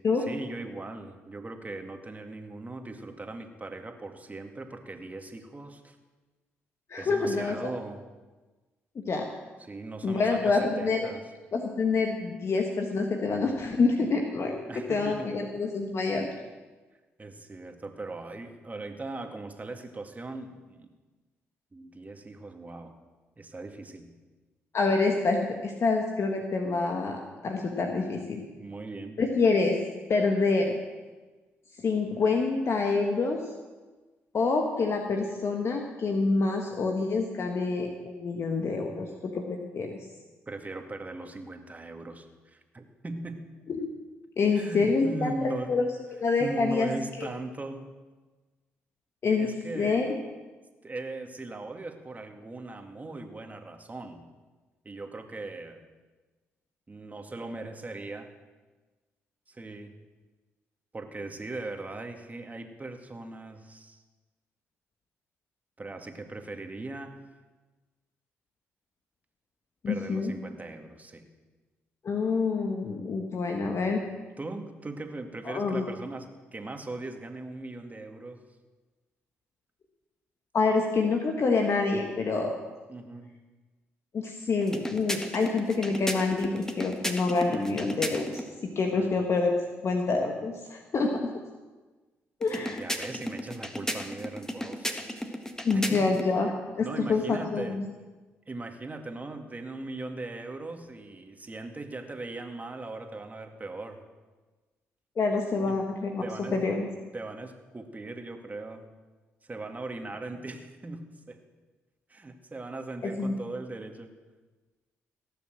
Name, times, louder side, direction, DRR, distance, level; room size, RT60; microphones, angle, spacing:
voice 1, 0.1-6.0 7.0-8.0 9.6-11.2 14.7-15.3 17.2-20.9 21.7-23.0 23.4-24.1 28.5-29.2 40.5-43.4 44.6-45.8 46.4-47.9 49.4-50.0 50.8-54.2 54.8-55.8 56.9-58.3 59.5-59.9 60.9-64.0 65.8-67.1 69.9-71.2 74.4-78.4 82.9-83.3 88.9-89.3 92.7-94.9 95.7-96.1 96.8-97.8 98.5-104.0 105.7-105.8 106.2-106.6 107.1-108.9 109.4-111.4 112.1-114.1, right 2 dB, 25° right, 5 dB, 2.1 m, -39 dB
voice 2, 6.9-7.7 8.9-9.3 10.0-11.1 11.5-16.3 24.7-27.2 27.4-28.4 29.2-29.8 30.1-30.8 31.8-33.4 34.3-40.0 43.7-43.9 44.4-46.9 47.2-47.3 49.2-50.1 69.8-70.3 72.0-74.0 75.5-75.9 80.5-82.5 84.1-88.4 88.7-89.6 89.8-91.3 92.4-92.8 95.6-96.5 96.8-97.9 105.2-106.2 106.5-106.9 113.0-113.3, left 4 dB, 50° left, 2 dB, 1.5 m, -27 dB
sound 1, 84.6-88.5 92.4-96.3, equal, 10° left, 1.7 m, -35 dB
17.5 x 7.1 x 7.5 m, 1.3 s
hypercardioid pair, 50°, 6 cm